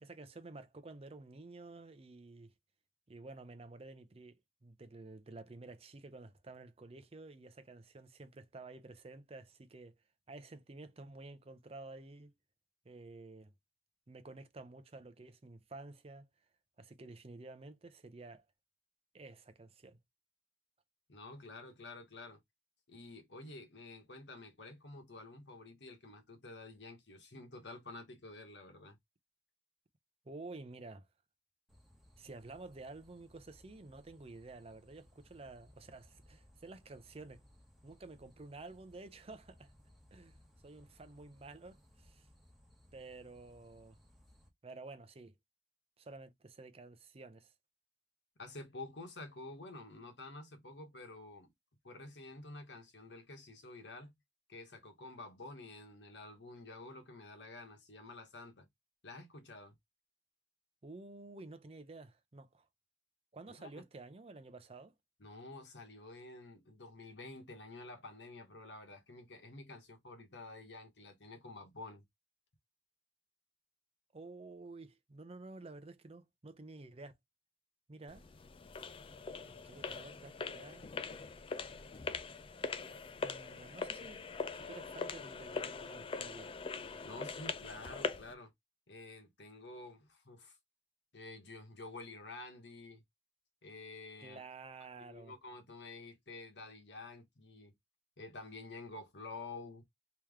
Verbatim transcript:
Esa canción me marcó cuando era un niño y, y bueno, me enamoré de, mi pri- del- de la primera chica cuando estaba en el colegio y esa canción siempre estaba ahí presente, así que hay sentimientos muy encontrados ahí. eh, Me conecta mucho a lo que es mi infancia, así que definitivamente sería esa canción. No, claro, claro, claro. Y oye, eh, cuéntame, ¿cuál es como tu álbum favorito y el que más te gusta de Daddy Yankee? Yo soy un total fanático de él, la verdad. Uy, mira. Si hablamos de álbum y cosas así, no tengo idea. La verdad, yo escucho la, o sea, s- sé las canciones. Nunca me compré un álbum, de hecho. Soy un fan muy malo, pero, pero bueno, sí. Solamente sé de canciones. Hace poco sacó, bueno, no tan hace poco, pero fue reciente una canción del que se hizo viral, que sacó con Bad Bunny en el álbum Yo hago lo que me da la gana, se llama La Santa. ¿La has escuchado? Uy, no tenía idea. No. ¿Cuándo salió No. este año o el año pasado? No, salió en dos mil veinte, el año de la pandemia, pero la verdad es que mi ca- es mi canción favorita de Yankee, la tiene con Bad Bunny. Uy, no, no, no, la verdad es que no. No tenía idea. Mira. Ok, a ver, déjame mirar. Eh, no sé si, si tú eres fan del, del reggaetón antiguo. No, sí, claro, claro. Eh, tengo uf, eh, yo, Jowell y Randy, eh, así mismo Claro. como tú me dijiste, Daddy Yankee, eh, también Ñengo Flow.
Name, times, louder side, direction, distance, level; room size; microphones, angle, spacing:
voice 1, 0.0-2.5 3.1-4.4 4.6-9.9 10.3-12.3 12.8-13.5 14.1-16.3 16.8-18.4 19.1-20.0 30.2-31.1 32.2-37.4 37.8-39.7 40.1-42.3 42.9-44.0 44.6-45.3 46.0-47.5 60.8-62.7 63.3-64.9 74.1-77.1 77.9-78.3 79.5-80.9 83.2-84.3 84.5-86.5 94.2-95.3, right 3 dB, 35° right, 0.6 m, -51 dB
voice 2, 21.1-22.4 22.9-29.0 48.4-51.5 51.8-54.2 54.5-58.7 59.0-59.7 63.5-63.8 65.2-72.0 87.0-88.5 88.9-90.6 91.1-93.0 93.6-94.4 95.0-97.7 98.2-99.8, left 2 dB, 75° left, 1.3 m, -50 dB
sound 1, 31.7-44.5, equal, ahead, 1.3 m, -64 dB
sound 2, 78.1-88.3, left 4 dB, 30° left, 0.4 m, -42 dB
3.3 x 2.9 x 3.5 m
head